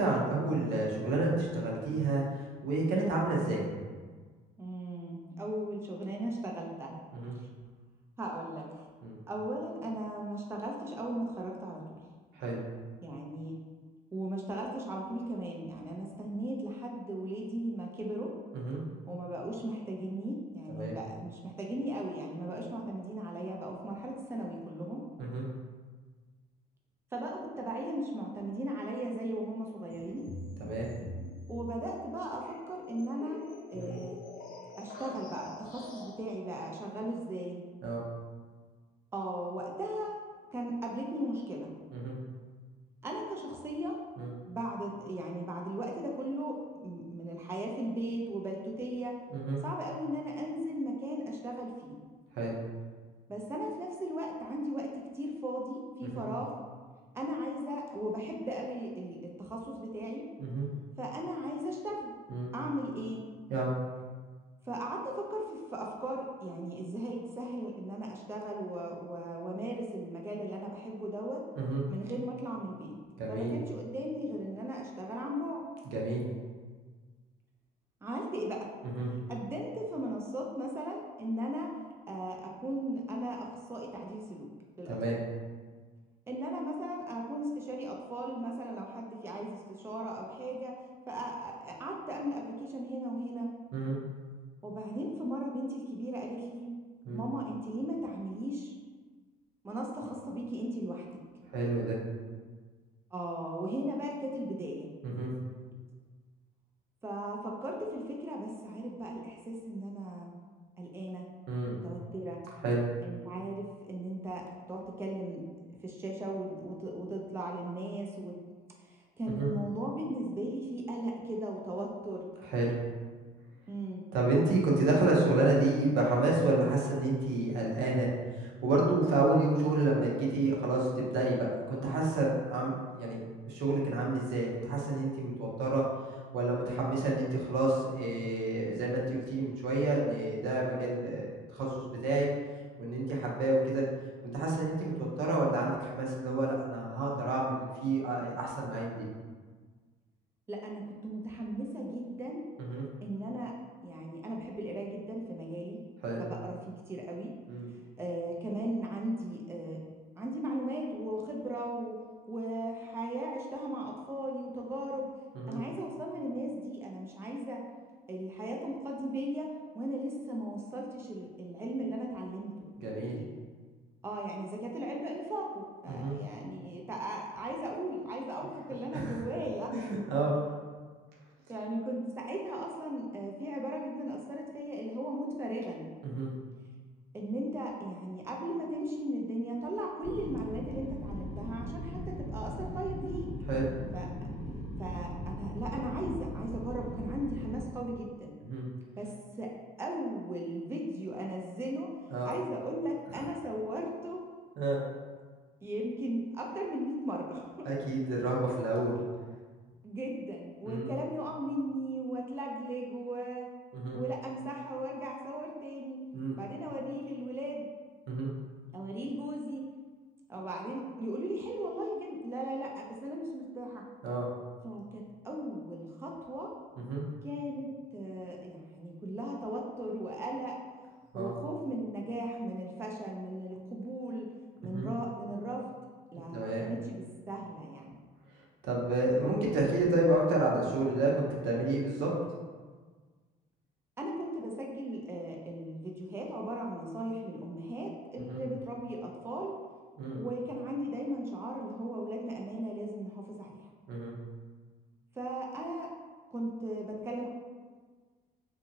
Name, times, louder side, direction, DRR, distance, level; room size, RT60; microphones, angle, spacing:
voice 1, 0.0-2.2 2.6-3.7 7.1-7.3 9.0-9.2 12.4-12.6 18.5-18.8 20.7-21.0 25.2-25.4 30.6-30.9 33.7-34.0 37.8-38.0 41.9-42.2 44.2-44.3 49.3-49.6 52.4-52.6 56.0-56.3 60.4-60.7 62.3-62.5 63.5-63.7 71.6-71.8 73.2-73.5 75.9-76.2 78.8-79.1 84.9-85.2 93.7-94.0 97.1-97.2 101.5-102.0 105.0-105.3 111.5-111.7 112.6-112.8 119.3-119.5 122.5-122.8 124.1-128.1 128.3-133.2 133.5-135.8 136.3-142.3 142.8-143.8 144.2-149.0 152.6-152.8 156.0-156.2 157.5-157.7 165.3-165.6 172.8-173.1 175.9-176.2 178.9-179.2 179.7-180.3 186.0-186.3 193.5-193.7 198.4-198.7 202.1-202.3 204.6-204.8 207.6-208.9 210.7-210.9 213.7-214.0 216.1-216.4 218.1-218.3 224.0-224.3 226.8-227.0 231.1-231.3 234.6-234.9 236.3-236.6 238.6-242.1 248.3-248.4 250.0-250.2 253.9-254.1, right 2 dB, 90° right, -2 dB, 0.7 m, -30 dB
voice 2, 4.6-7.0 8.2-8.9 9.3-11.8 13.0-13.6 14.1-18.3 19.1-25.0 27.1-30.3 31.5-34.2 34.8-37.6 39.1-40.2 40.5-41.7 43.0-44.0 44.5-49.2 49.6-52.0 53.3-56.6 57.1-60.3 61.0-62.2 62.5-63.3 64.7-71.4 71.9-72.9 73.3-75.6 78.0-78.7 79.3-81.7 82.1-84.5 84.8-85.0 86.3-90.8 91.1-93.5 94.6-96.7 97.1-98.7 99.6-101.1 103.1-104.9 107.0-110.3 110.8-111.3 111.8-112.4 113.0-115.4 115.8-118.4 118.8-122.3 123.7-124.0 150.5-152.4 153.0-153.5 153.8-155.8 156.2-156.6 156.9-157.3 158.0-159.8 160.2-162.0 162.3-165.1 165.5-167.6 168.1-172.5 172.8-173.3 174.0-179.7 181.5-185.9 187.1-193.3 193.9-194.1 194.8-198.3 199.0-199.5 199.8-201.9 202.2-204.2 205.6-207.7 209.8-213.5 213.9-216.0 216.4-217.7 218.7-219.7 220.3-223.8 224.6-226.5 227.2-230.6 231.1-234.3 234.6-235.7 236.1-238.0 244.0-249.5 250.2-253.7 255.2-255.9 256.3-257.3, right 1 dB, 15° right, -1 dB, 0.4 m, -37 dB
sound 1, 29.9-36.2, left 2 dB, 55° left, 0.5 m, -45 dB
sound 2, 190.0-197.6, equal, 85° left, 1.1 m, -39 dB
2.8 x 2.6 x 2.6 m, 1.4 s
cardioid pair, 110°, 17 cm